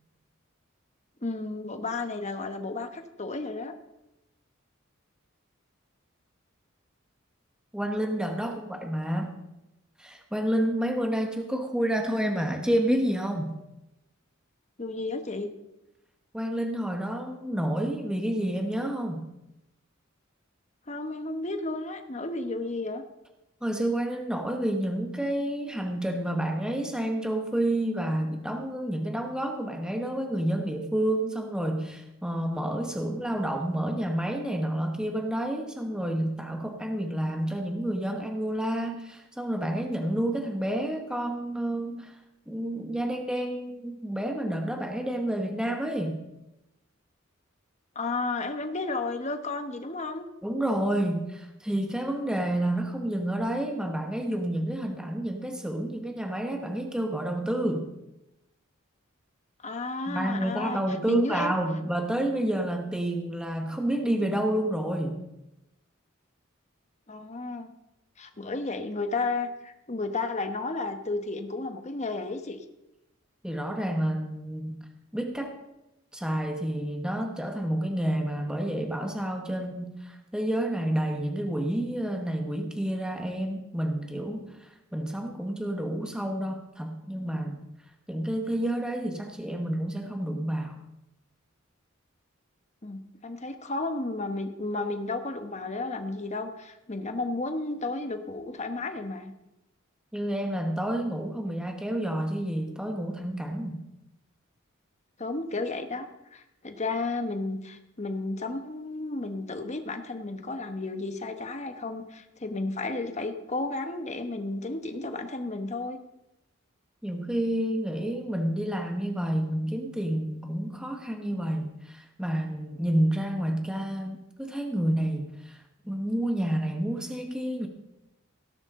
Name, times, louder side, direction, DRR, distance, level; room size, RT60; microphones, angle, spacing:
voice 1, 1.2-3.7 14.8-15.5 20.9-23.0 47.9-50.2 59.6-60.8 61.1-61.5 67.1-67.7 68.2-72.6 92.8-99.3 105.2-116.0, left 3 dB, 35° left, 7 dB, 1.2 m, -33 dB
voice 2, 7.7-9.4 10.0-13.5 16.3-19.2 23.6-42.2 42.5-46.2 50.4-57.9 60.1-65.2 73.4-74.8 75.1-75.6 76.1-87.6 88.1-90.7 100.1-103.8 117.0-125.6 125.8-127.7, right 1 dB, 5° right, 3 dB, 1.1 m, -29 dB
17.5 x 11.0 x 3.8 m, 0.91 s
head